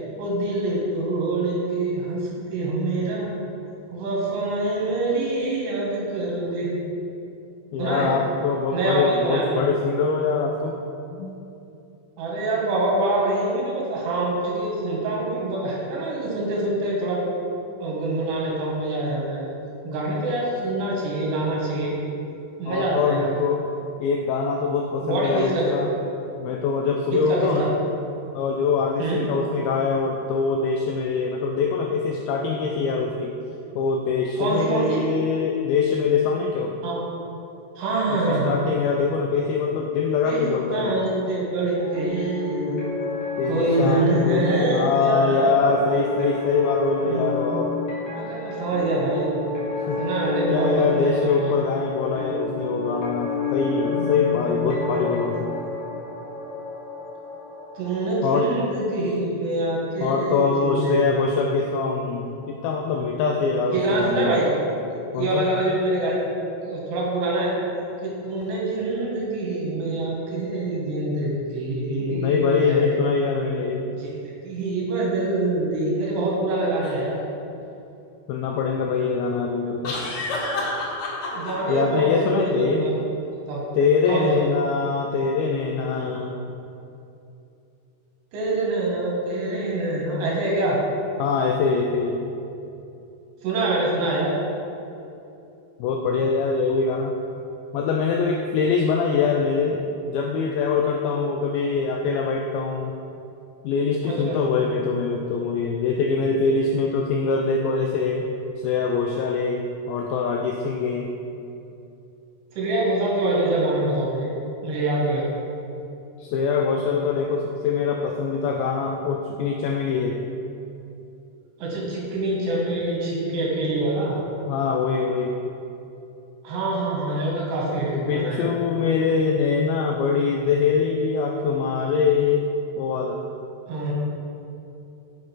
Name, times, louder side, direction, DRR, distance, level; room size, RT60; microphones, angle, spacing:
voice 1, 0.2-3.3 3.9-6.7 7.8-8.1 8.7-9.6 12.2-17.3 17.8-19.5 19.8-21.9 22.6-23.5 25.0-25.9 27.1-27.7 29.0-29.2 34.4-35.0 36.8-37.0 37.8-38.6 40.2-42.8 43.4-45.7 48.1-49.3 50.0-51.6 57.8-61.0 63.7-64.5 65.2-66.2 66.6-67.6 68.0-73.0 74.0-77.2 81.3-83.0 83.3-83.7 84.1-84.4 88.3-90.8 93.4-94.3 104.0-104.4 112.5-114.3 114.6-115.3 121.6-124.2 126.4-128.5 133.7-133.9, right 2 dB, 80° right, -4 dB, 3.9 m, -25 dB
voice 2, 7.7-10.8 11.1-11.3 22.7-23.6 24.0-25.9 26.4-27.7 28.3-33.3 33.7-36.8 38.1-41.0 43.4-44.4 44.7-47.7 49.9-50.0 50.5-55.6 58.2-58.5 60.0-64.3 65.1-65.5 72.0-73.8 78.3-80.0 81.7-82.9 83.8-86.3 91.2-92.3 95.8-97.1 97.7-102.9 103.6-108.3 108.6-111.1 116.2-120.2 124.5-125.3 127.7-132.5 132.8-133.2, left 5 dB, 85° left, 2 dB, 2.1 m, -23 dB
sound 1, 41.8-58.2, left 3 dB, 50° left, 3.1 m, -30 dB
sound 2, 76.8-77.0 79.8-81.7, left 2 dB, 70° left, 1.8 m, -29 dB
7.6 x 7.4 x 4.6 m, 2.8 s
omnidirectional pair, 4.8 m